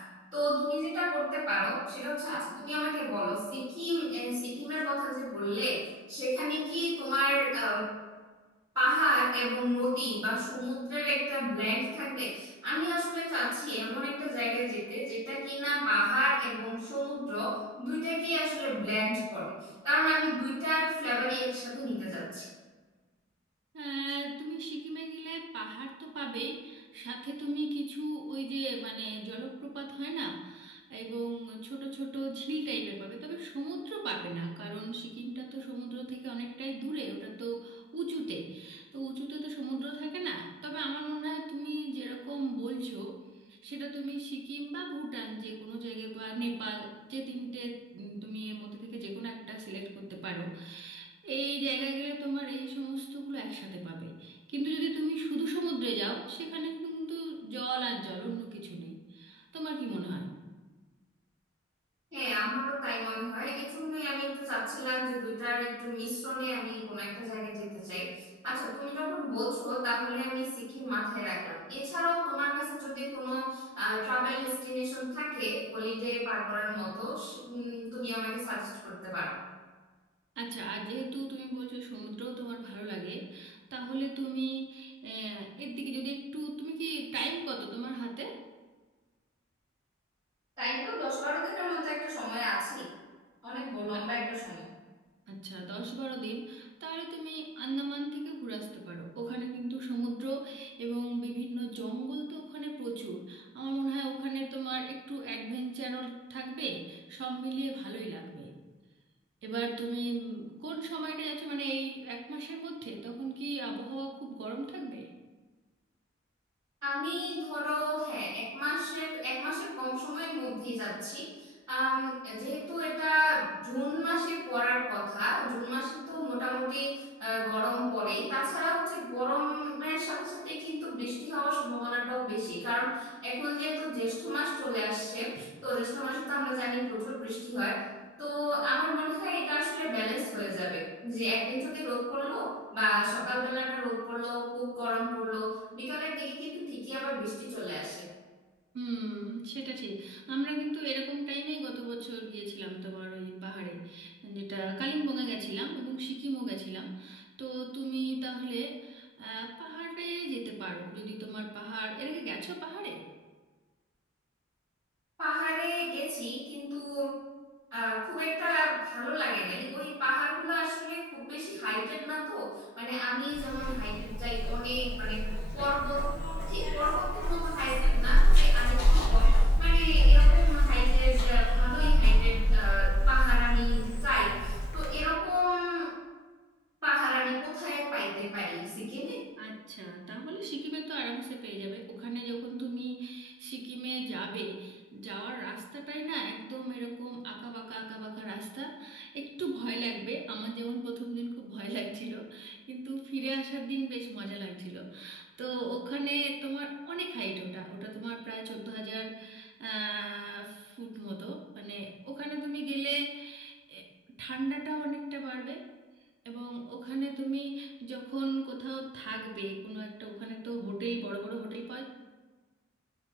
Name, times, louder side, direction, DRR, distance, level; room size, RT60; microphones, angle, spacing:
voice 1, 0.3-7.9 8.7-19.5 19.8-22.5 62.1-68.1 68.4-79.3 90.6-92.9 93.4-94.6 116.8-137.8 138.2-148.1 165.2-167.2 167.7-175.2 175.5-176.1 176.5-185.9 186.8-189.2, equal, 20° right, -15 dB, 1.2 m, -32 dB
voice 2, 23.7-43.2 43.5-60.3 80.4-88.4 93.9-94.1 95.3-108.5 109.4-115.1 135.3-135.4 148.7-163.1 189.4-213.9 214.2-215.6 216.3-221.8, right 3 dB, 60° right, 2 dB, 0.3 m, -37 dB
Zipper (clothing), 173.3-185.0, equal, 55° left, 0.5 m, -24 dB
2.9 x 2.1 x 2.8 m, 1.3 s
head